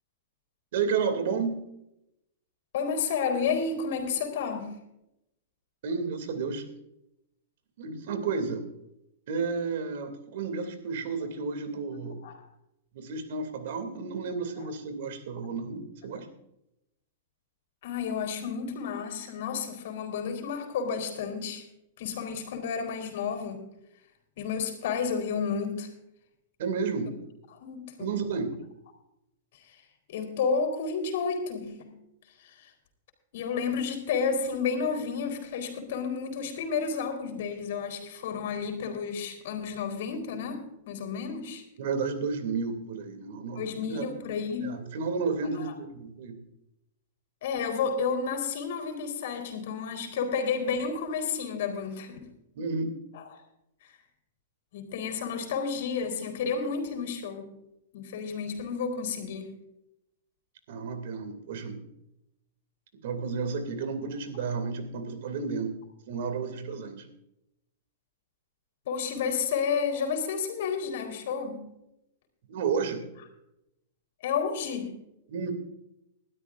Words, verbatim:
E aí, Carol, tudo bom? Oi, Marcelo, e aí, como é que você tá? Bem, graças a Deus. Uma coisa, é, eu tô com ingressos para os shows aqui hoje do Vocês Estão Alfadal. Eu não lembro se você gosta ou não. Você gosta? Ah, eu acho muito massa. Nossa, foi uma banda que marcou bastante, principalmente quando eu era mais nova. Os meus pais ouviam muito. É mesmo? Quantos Muito. anos você tem? Eu tô com vinte e oito. E eu lembro de ter, assim, bem novinha, ficar escutando muito os primeiros álbuns deles. Eu acho que foram ali pelos anos noventa, né? Mais ou menos. Na verdade, dois mil por aí, né? No- no- dois mil, por aí. é, é, final do noventa, início de dois mil, por aí. É, eu vou, eu nasci em noventa e sete, então acho que eu peguei bem o comecinho da banda. Uhum. E tem essa nostalgia, assim, eu queria muito ir no show. Infelizmente eu não vou conseguir. É uma pena. Poxa, então eu considero isso aqui que eu não pude te dar, realmente uma pessoa está vendendo. São lá para vocês presentes. Poxa, e vai ser, já vai ser esse mês, né, o show? Não, hoje? É hoje. Hum.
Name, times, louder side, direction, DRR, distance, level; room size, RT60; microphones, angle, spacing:
voice 1, 0.7-1.6 5.8-6.7 7.8-8.7 9.3-12.2 12.9-16.3 26.6-27.2 28.0-28.6 41.8-44.1 44.6-46.4 52.5-52.9 60.7-61.8 63.0-65.8 66.1-67.1 72.5-73.0 75.3-75.5, right 5 dB, 65° right, 7 dB, 2.7 m, -32 dB
voice 2, 2.7-4.7 12.2-12.3 17.8-21.6 22.0-23.6 24.4-25.9 27.6-28.1 29.7-29.8 30.1-31.9 32.4-32.7 33.3-41.6 43.5-44.8 45.6-45.7 47.4-52.2 53.1-53.2 53.8-53.9 54.7-57.5 57.9-59.5 68.9-71.6 74.2-74.9, left 5 dB, 65° left, 5 dB, 4.1 m, -31 dB
20.0 x 13.0 x 2.6 m, 0.82 s
hypercardioid pair, 125°, 0 cm